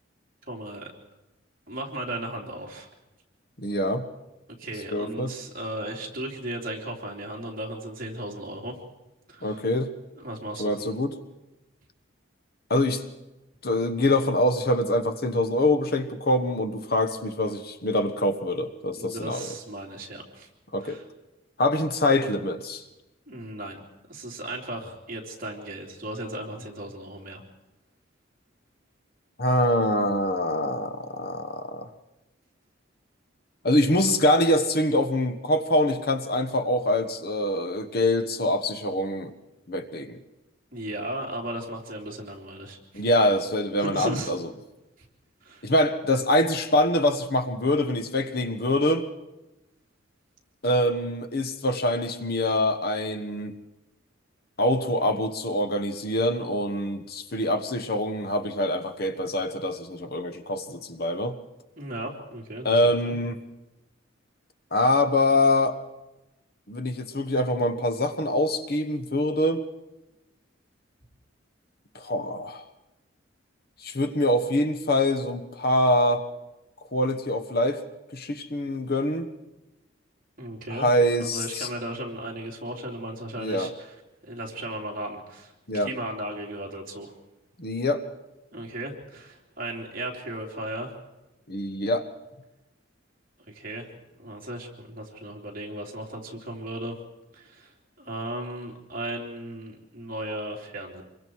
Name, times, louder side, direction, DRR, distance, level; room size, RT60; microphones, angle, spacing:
voice 1, 0.5-0.9 1.7-2.9 4.6-8.8 9.3-9.6 10.2-10.7 18.9-20.5 20.8-21.0 23.3-23.8 24.1-27.4 40.7-43.0 43.8-44.3 45.4-45.6 61.8-63.1 80.4-80.9 81.2-83.9 84.2-85.5 85.8-87.1 88.5-90.9 93.5-93.9 94.2-97.0 97.3-101.0, right 1 dB, 45° right, -1 dB, 3.3 m, -36 dB
voice 2, 3.6-4.0 4.9-5.3 9.4-9.9 10.6-11.2 12.7-13.0 13.6-19.5 20.7-21.0 21.6-22.8 29.4-31.9 33.6-39.3 39.7-40.2 42.9-44.5 45.6-49.1 50.6-53.5 54.6-61.4 62.6-63.4 64.7-65.8 66.7-69.6 71.9-72.6 73.8-76.3 76.9-77.8 78.1-79.3 80.7-81.7 83.4-83.7 85.7-85.9 87.6-88.0 91.5-92.0, left 1 dB, 50° left, 8 dB, 1.3 m, -24 dB
26.5 x 22.5 x 4.7 m, 0.99 s
head